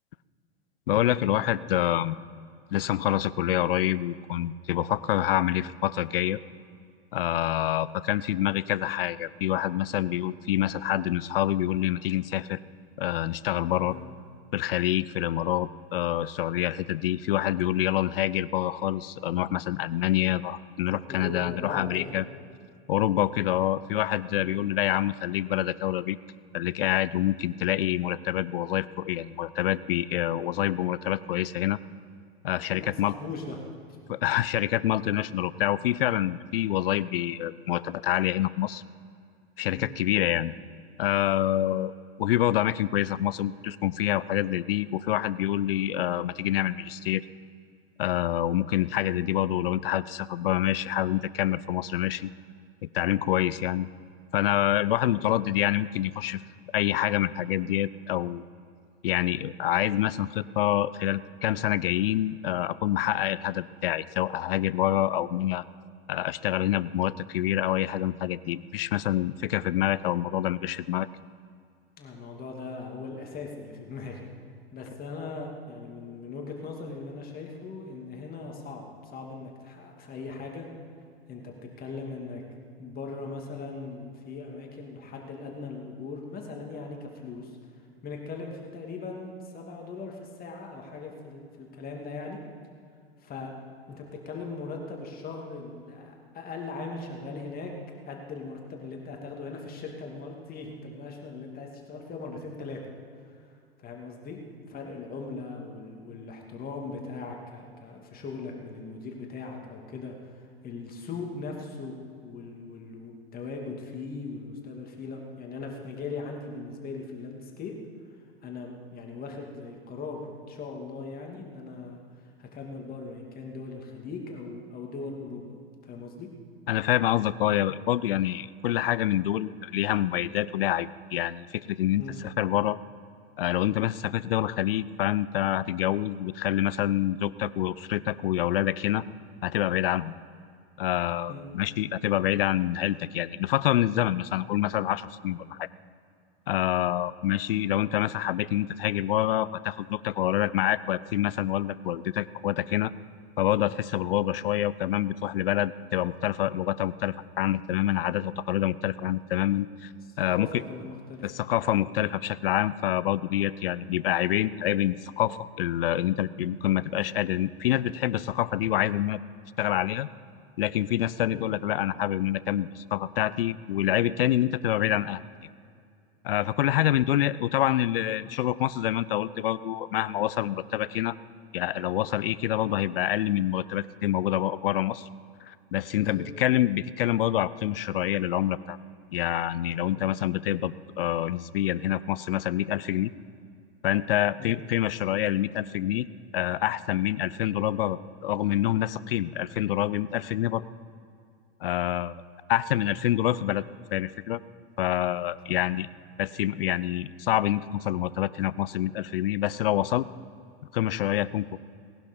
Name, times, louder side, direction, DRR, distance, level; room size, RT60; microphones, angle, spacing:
voice 1, 0.9-2.2 2.7-6.4 7.1-12.6 13.0-14.0 14.5-22.2 22.9-26.2 26.5-31.8 32.4-33.1 34.1-38.8 39.6-40.5 41.0-41.9 42.2-47.2 48.0-52.3 52.9-53.9 54.3-56.4 56.7-58.4 59.0-65.6 66.1-71.1 126.7-132.8 133.4-139.0 139.4-140.1 140.8-145.7 146.5-152.9 153.4-159.9 160.2-160.5 161.2-169.2 169.6-170.1 170.6-175.2 176.2-181.1 181.5-185.1 185.5-188.8 189.1-193.1 193.8-196.1 196.3-200.6 201.6-202.2 202.5-203.7 203.9-204.4 204.8-205.9 206.2-210.1 210.7-211.6, left 13 dB, 65° left, 19 dB, 0.5 m, -26 dB
voice 2, 21.1-22.1 24.4-24.6 32.7-33.6 33.9-34.0 39.7-39.9 55.0-55.4 72.0-74.3 74.7-80.7 81.3-82.4 82.8-87.6 88.0-92.4 93.2-93.5 93.9-97.7 98.1-102.9 103.8-104.4 104.7-111.9 112.2-117.7 118.4-122.0 122.4-126.3 132.0-132.1 141.3-141.5 160.2-161.3 163.1-163.2 171.3-171.5 176.8-177.2 185.9-186.3 190.0-190.1 194.4-194.6 205.5-205.6, left 4 dB, 30° left, 1 dB, 2.5 m, -39 dB
19.0 x 11.5 x 5.2 m, 2.3 s
figure-of-eight pair, 90°, 31 cm